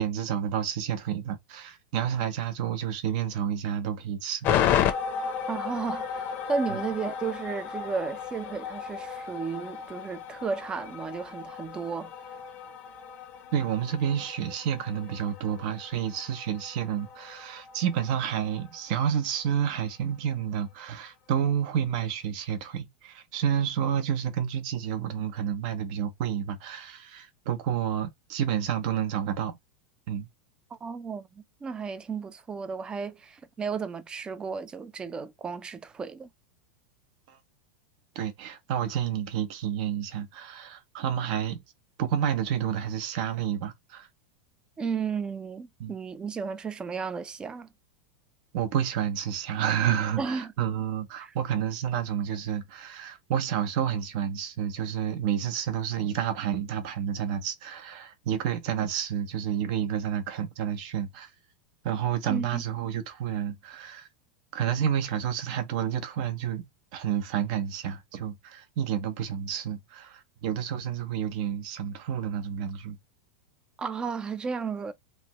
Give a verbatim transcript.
简直找得到吃蟹腿的。你要是来加州，就随便找一家都可以吃。啊，那你们那边就是这个蟹腿，它是属于就是特产嘛，就很很多。对，我们这边雪蟹可能比较多吧，所以吃雪蟹的，基本上海只要是吃海鲜店的，都会卖雪蟹腿。虽然说就是根据季节不同，可能卖的比较贵吧，不过基本上都能找得到。嗯。哦，那还挺不错的，我还没有怎么吃过，就这个光吃腿的。对，那我建议你可以体验一下。他们还，不过卖的最多的还是虾类吧。嗯，嗯，你你喜欢吃什么样的虾？我不喜欢吃虾。嗯，我可能是那种就是，我小时候很喜欢吃，就是每次吃都是一大盘一大盘的在那吃，一个在那吃，就是一个一个在那啃，在那炫。然后长大嗯，之后就突然，可能是因为小时候吃太多了，就突然就很反感虾，就一点都不想吃，有的时候甚至会有点想吐的那种感觉。啊，还这样子。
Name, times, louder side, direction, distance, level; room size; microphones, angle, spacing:
voice 1, 0.0-4.5 6.7-6.8 13.5-29.5 30.1-30.3 38.1-41.6 42.0-44.1 45.8-45.9 48.5-61.3 61.8-64.1 64.5-66.6 66.9-73.0, right 9 dB, 60° right, 0.7 m, -30 dB
sound 1, 4.4-18.8 19.0-19.1, left 8 dB, 40° left, 0.6 m, -33 dB
voice 2, 5.5-12.1 30.8-36.3 44.8-47.7 50.2-50.5 51.2-51.3 62.3-62.6 73.8-74.9, right 5 dB, 15° right, 0.4 m, -33 dB
3.1 x 2.1 x 2.9 m
supercardioid pair, 130°, 5 cm